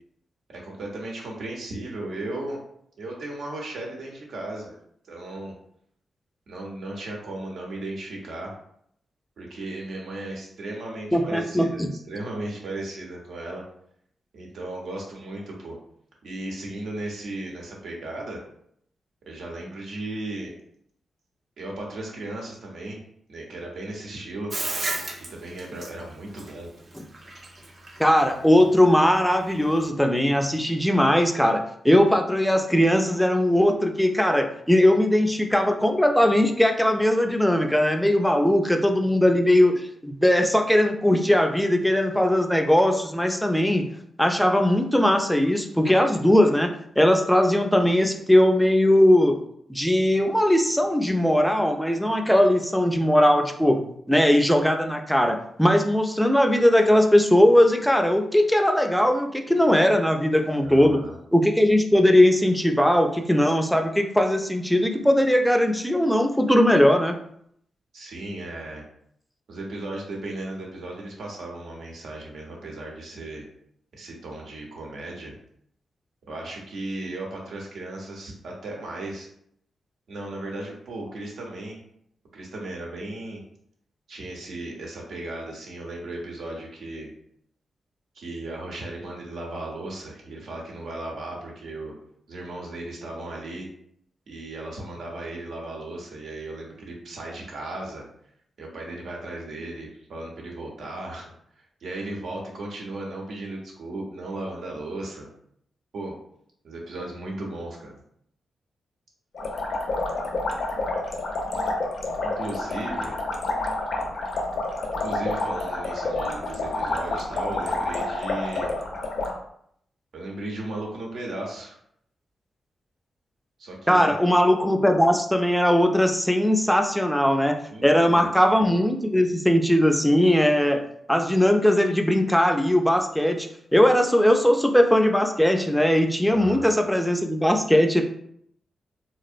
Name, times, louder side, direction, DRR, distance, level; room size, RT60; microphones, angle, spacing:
voice 1, 0.5-2.6 3.0-4.8 5.1-5.5 6.5-8.5 9.4-13.6 14.3-15.8 16.2-18.4 19.3-20.5 21.6-23.0 23.3-24.5 25.3-26.7 60.6-61.2 67.9-68.8 69.5-73.5 73.9-75.3 76.3-79.3 80.1-81.8 82.3-83.4 84.1-87.1 88.1-91.9 92.3-93.7 94.3-98.1 98.6-101.3 101.6-105.3 105.9-106.2 106.6-108.0 112.2-113.2 115.0-118.7 120.1-121.8 123.6-124.1 127.7-128.3 136.3-136.7, right 2 dB, 75° right, -1 dB, 0.7 m, -36 dB
voice 2, 11.1-11.9 28.0-43.8 44.2-49.4 49.7-61.0 61.3-67.2 123.9-130.8 131.1-138.0, left 1 dB, ahead, 4 dB, 0.4 m, -20 dB
Bathtub (filling or washing), 24.5-29.9, right 2 dB, 45° right, 0.5 m, -34 dB
sound 1, 109.3-119.3, left 2 dB, 70° left, 0.5 m, -28 dB
2.7 x 2.0 x 2.4 m, 0.69 s
supercardioid pair, 45°, 0 cm